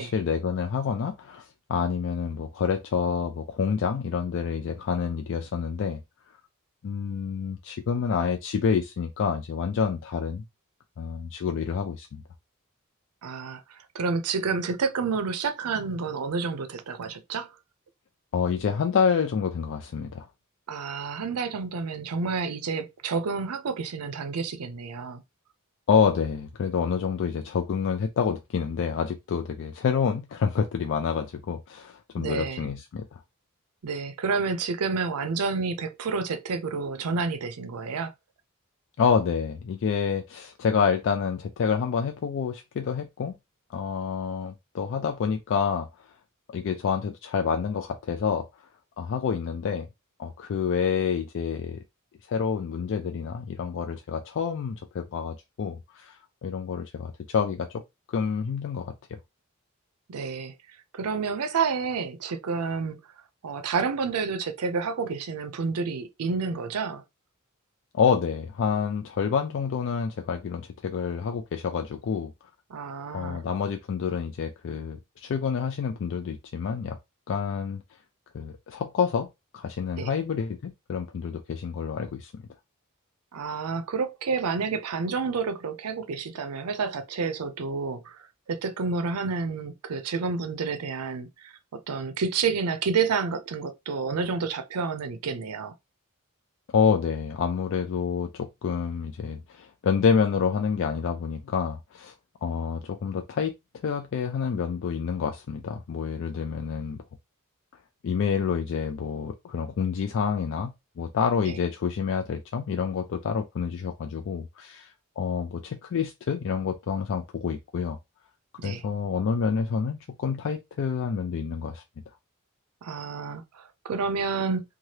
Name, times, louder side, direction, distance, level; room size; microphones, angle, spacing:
voice 1, 0.0-6.0 6.8-10.4 11.0-12.2 18.3-20.3 25.9-33.2 39.0-43.3 43.7-45.9 46.5-48.5 49.0-49.9 50.2-51.8 52.3-57.8 58.1-58.9 67.9-72.3 73.1-77.0 77.3-77.8 78.3-79.3 79.5-82.4 96.7-102.1 102.4-103.5 103.8-107.0 108.0-118.0 118.6-121.8, left 6 dB, 60° left, 0.3 m, -28 dB
voice 2, 13.2-17.5 20.7-25.2 32.2-32.6 33.8-38.1 60.1-60.5 60.9-63.0 63.4-67.0 72.7-73.4 80.0-80.1 83.3-88.2 88.5-95.7 111.5-111.6 118.6-118.8 122.8-124.6, right 5 dB, 85° right, 0.5 m, -29 dB
2.8 x 2.3 x 3.1 m
head